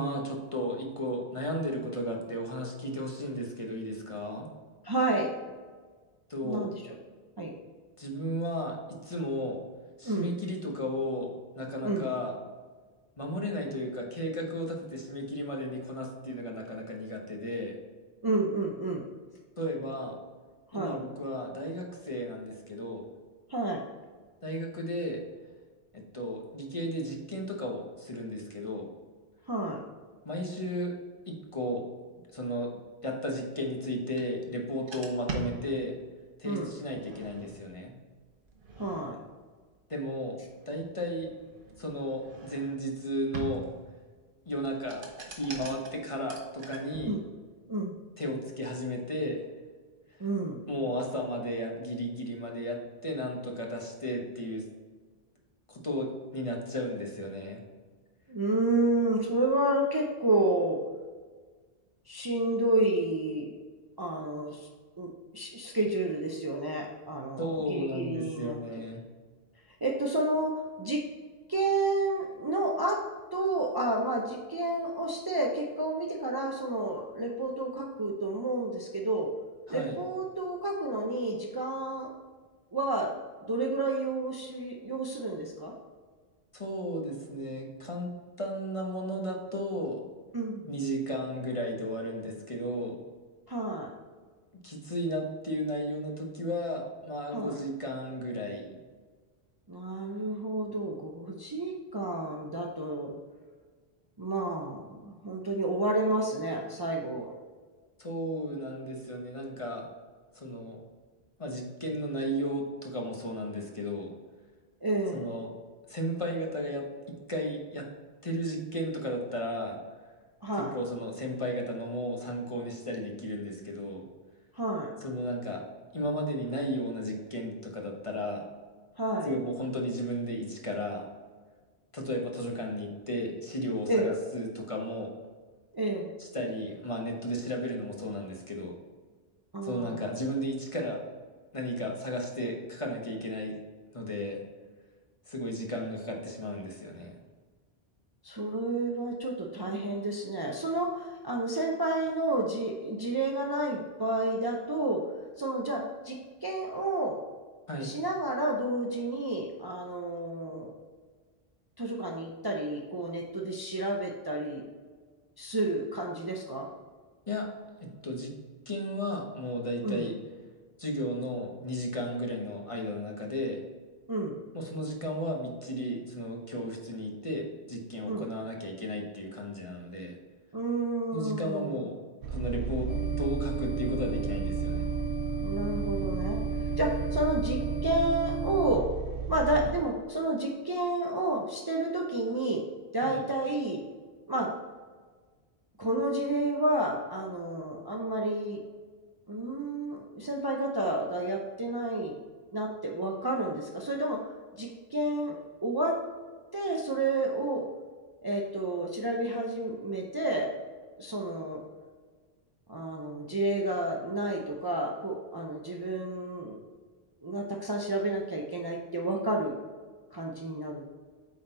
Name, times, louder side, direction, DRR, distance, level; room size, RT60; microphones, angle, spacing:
voice 1, 0.0-4.5 6.3-6.7 8.0-9.6 10.0-12.3 13.2-17.7 19.6-20.2 20.7-23.0 24.4-25.2 25.9-28.9 30.2-30.9 31.3-31.9 32.3-36.0 36.4-38.0 39.9-40.4 40.7-41.3 41.8-43.7 44.5-47.1 48.2-49.5 50.2-50.3 50.7-54.7 55.7-57.6 67.4-69.0 79.7-80.0 86.5-88.1 88.4-90.0 90.7-93.0 94.6-98.7 108.0-109.9 110.3-110.8 111.4-114.1 115.1-115.5 115.9-117.9 118.2-119.8 120.6-124.1 125.0-125.6 125.9-128.5 129.3-131.1 131.9-135.1 136.2-138.7 139.6-141.0 141.5-143.6 143.9-144.4 145.3-147.2 157.7-158.0 167.3-167.5 167.8-168.3 168.7-170.2 170.8-173.6 174.5-180.2 181.1-182.0 182.3-184.9 189.5-189.7 193.0-193.2, equal, 35° left, 0 dB, 1.0 m, -34 dB
voice 2, 4.8-5.3 6.4-6.8 7.4-7.5 10.0-10.3 11.8-12.1 18.2-19.0 20.7-21.0 23.5-23.8 29.5-29.8 36.4-36.7 38.8-39.2 47.1-47.2 47.7-47.9 50.2-50.6 58.3-60.8 62.1-63.5 64.0-64.7 65.0-68.6 69.8-71.0 71.5-73.0 73.3-79.3 79.7-82.1 82.7-83.1 83.4-85.8 90.3-90.7 93.5-93.9 97.3-97.6 99.7-103.1 104.2-107.3 114.8-115.3 120.4-120.7 124.5-124.9 129.0-129.3 133.9-134.1 135.7-136.1 139.5-140.0 148.2-155.0 155.4-157.2 157.8-160.7 161.8-164.6 165.4-166.7 169.8-170.1 174.1-174.4 178.1-178.3 180.5-181.9 185.4-186.4 186.8-188.9 189.3-192.6 192.9-193.8 194.3-194.5 195.8-198.6 199.3-202.2 202.5-204.3 204.6-206.0 206.5-207.7 208.2-210.5 211.0-211.6 212.7-216.6 217.2-219.6 220.1-220.8, right 2 dB, 30° right, 0 dB, 0.5 m, -30 dB
sound 1, 34.1-34.3 34.7-36.2 36.9-37.7 38.5-39.3 40.5-42.9 43.3-44.0 44.6-47.2, right 2 dB, 55° right, 1.2 m, -42 dB
sound 2, 182.2-189.8, right 5 dB, 85° right, 1.0 m, -34 dB
sound 3, 182.9-188.8, right 6 dB, 75° left, 1.3 m, -34 dB
8.4 x 4.1 x 3.8 m, 1.4 s
omnidirectional pair, 1.1 m